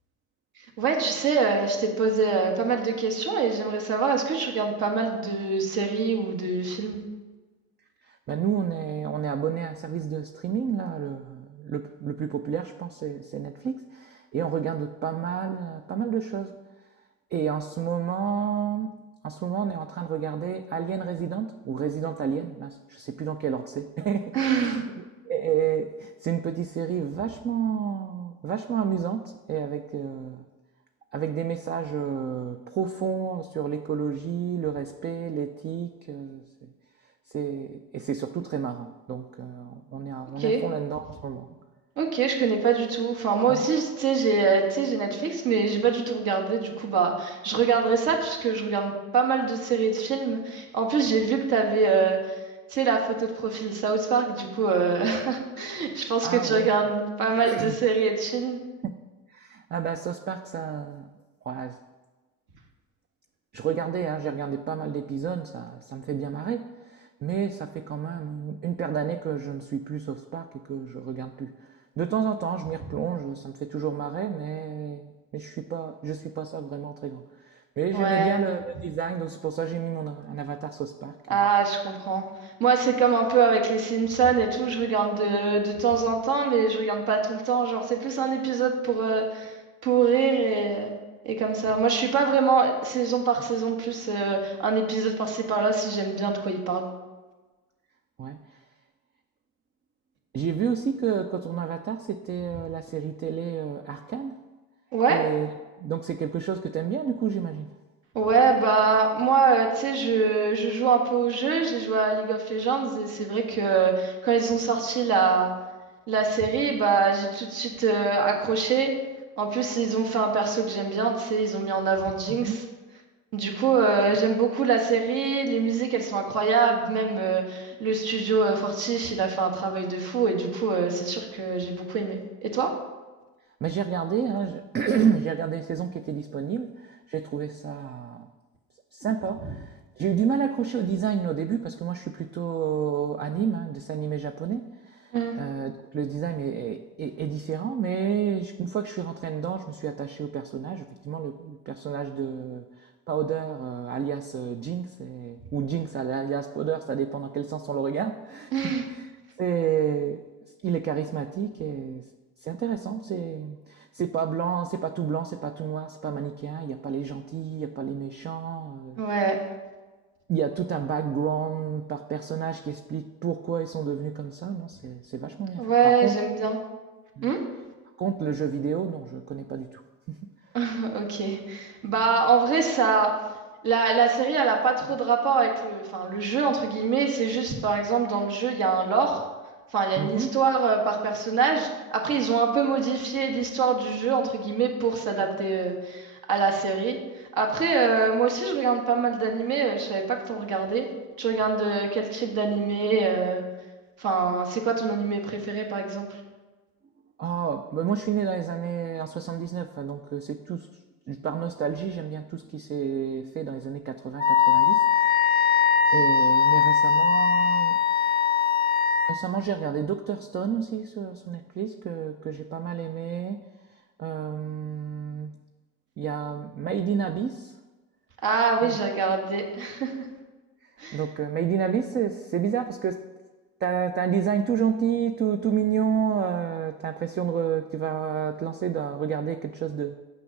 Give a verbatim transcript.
Ouais, tu sais, heu, je t'ai posé, heu, pas mal de questions et j'aimerais savoir, est-ce que tu regardes pas mal de séries ou de films? Ben nous, on est, on est abonné à un service de streaming, là, le, le- le plus populaire, je pense, c'est c'est Netflix, et on regarde pas mal, pas mal de choses. Et en ce moment, en ce moment, on est en train de regarder Alien Resident, ou Resident Alien, mince, je sais plus dans quel ordre c'est. Et c'est une petite série vachement, vachement amusante, et avec, euh, avec des messages euh, profonds sur l'écologie, le respect, l'éthique. euh, c'est- c'est- et c'est surtout très marrant. Donc, euh, on est à, on est à fond OK. là-dedans en ce moment. OK, je connais pas du tout. Enfin, moi aussi, tu sais, j'ai, heu, tu sais, j'ai Netflix, mais j'ai pas du tout regardé. Du coup, bah, je regarderai ça puisque je regarde pas mal de séries et de films. En plus, j'ai vu que tu avais, heu, tu sais, la photo de profil South Park. Du coup, heu, je pense que Ah tu ouais. regardes pas mal de séries et de films. Ah bah South Park, ça. Ouais, je regardais, hein, j'ai regardé pas mal d'épisodes, ça, ça me fait bien marrer. Mais ça fait quand même une paire d'années que je ne suis plus South Park et que je regarde plus. De temps en temps, je m'y replonge, ça me fait toujours marrer, mais, mais je suis pas, je suis pas ça vraiment très grand. Mais j'aimais bien le, Ouais. le design, donc c'est pour ça que j'ai mis mon un avatar South Park. Et- Ah, je comprends. Moi, c'est comme un peu avec les Simpsons et tout, je regarde de, de temps en temps, mais je regarde pas tout le temps. Genre, c'est plus un épisode pour, euh, pour rire et, et comme ça. Moi, je suis pas vraiment saison par saison, plus euh, un épisode par-ci par-là si j'aime bien de quoi il parle. ouais. J'ai vu aussi que, que ton avatar, c'était euh, la série télé euh, Arcane. Ouais? Et donc c'est quelque chose que tu aimes bien, du coup, j'imagine. Ouais, bah moi, euh, tu sais, je, je joue un peu au jeu, j'ai joué à League of Legends et c'est vrai que euh, quand ils ont sorti la, la série, bah j'ai tout de suite euh, accroché. En plus, ils ont fait un perso que j'aime bien, tu sais, ils ont mis en avant Jinx. Du coup, euh, j'aime beaucoup la série, les musiques, elles sont incroyables, même euh, le studio euh, Fortiche, il a fait un travail de fou et du coup, euh, c'est sûr que j'ai beaucoup aimé. Et toi? Mais j'ai regardé, hein, je- j'ai regardé les saisons qui étaient disponibles. J'ai trouvé ça sympa. J'ai eu du mal à accrocher au design au début parce que moi je suis plutôt anime, hein, dessin animé japonais. Hmm. Euh, donc le design est, est- est différent, mais une fois que je suis rentré dedans, je me suis attaché au personnage. Effectivement, le, le personnage de Powder, euh, alias euh, Jinx, et- ou Jinx alias Powder, ça dépend dans quel sens on le regarde. C'est, il est charismatique et c'est intéressant. C'est, c'est pas blanc, c'est pas tout blanc, c'est pas tout noir, c'est pas manichéen. Il n'y a pas les gentils, il n'y a pas les méchants. euh, Ouais. Il y a tout un background par personnage qui explique pourquoi ils sont devenus comme ça. Non, c'est, c'est vachement bien fait. Par Ouais, contre, j'aime bien. Hmm. par contre, le jeu vidéo, non, je connais pas du tout. Ok. Bah, en vrai, ça, la, la série, elle a pas trop de rapport avec le, enfin, le jeu, entre guillemets. C'est juste, par exemple, dans le jeu, il y a un lore. Enfin, il y a une Mhm. histoire euh, par personnage. Après, ils ont un peu modifié l'histoire du jeu, entre guillemets, pour s'adapter euh, à la série. Après, euh, moi aussi, je regarde pas mal d'animés. euh, Je savais pas que t'en regardais. Tu regardes euh, quel type d'animé euh, Enfin, c'est quoi ton animé préféré, par exemple? Ah, bah moi je suis né dans les années en soixante-dix-neuf, hein, donc euh, c'est tout, ce- par nostalgie, j'aime bien tout ce qui s'est fait dans les années quatre-vingts quatre-vingt-dix. Et, mais récemment, récemment j'ai regardé Doctor Stone aussi sur, sur Netflix que, que j'ai pas mal aimé. Euh, Il y a Made in Abyss. Ah oui, j'ai regardé. Donc euh, Made in Abyss, c'est c'est bizarre parce que t'as, t'as un design tout gentil, tout, tout mignon, euh, t'as l'impression de re- que tu vas te lancer dans regarder quelque chose de,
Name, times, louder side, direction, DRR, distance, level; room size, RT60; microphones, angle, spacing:
voice 1, 0.8-7.0 24.3-24.8 40.4-40.6 42.0-52.3 52.7-58.6 77.9-78.4 81.3-82.2 82.6-89.5 89.8-90.9 91.2-96.9 104.9-105.3 108.1-115.5 116.1-119.0 119.4-122.6 123.3-132.8 145.1-145.4 158.5-158.8 169.0-169.4 175.6-176.6 177.2-177.4 180.5-183.2 183.6-189.2 189.7-197.0 197.4-200.9 201.2-203.4 204.0-206.2 228.2-230.1 230.8-231.0, right 5 dB, 60° right, 2 dB, 1.5 m, -24 dB
voice 2, 8.1-16.5 17.3-18.9 19.2-30.5 31.1-36.7 37.3-41.6 43.5-43.7 56.2-56.7 57.4-57.8 58.8-58.9 59.3-61.1 61.5-61.8 63.5-71.7 72.0-81.4 98.2-98.6 100.3-104.4 105.1-105.5 105.8-107.7 122.3-122.6 133.6-138.3 138.9-159.1 159.4-160.3 160.6-162.0 162.4-169.0 170.3-176.2 177.2-177.3 178.0-179.8 180.1-180.2 190.0-190.3 207.2-210.7 211.1-215.6 215.9-217.8 219.0-223.4 224.0-225.3 226.0-227.6 228.6-228.8 230.9-233.0 233.6-240.0, right 8 dB, 25° right, 8 dB, 0.4 m, -30 dB
Wind instrument woodwind instrument, 214.2-219.1, left 7 dB, 10° left, 0.6 m, -20 dB
6.8 x 5.3 x 6.1 m, 1.2 s
hypercardioid pair, 75°, 41 cm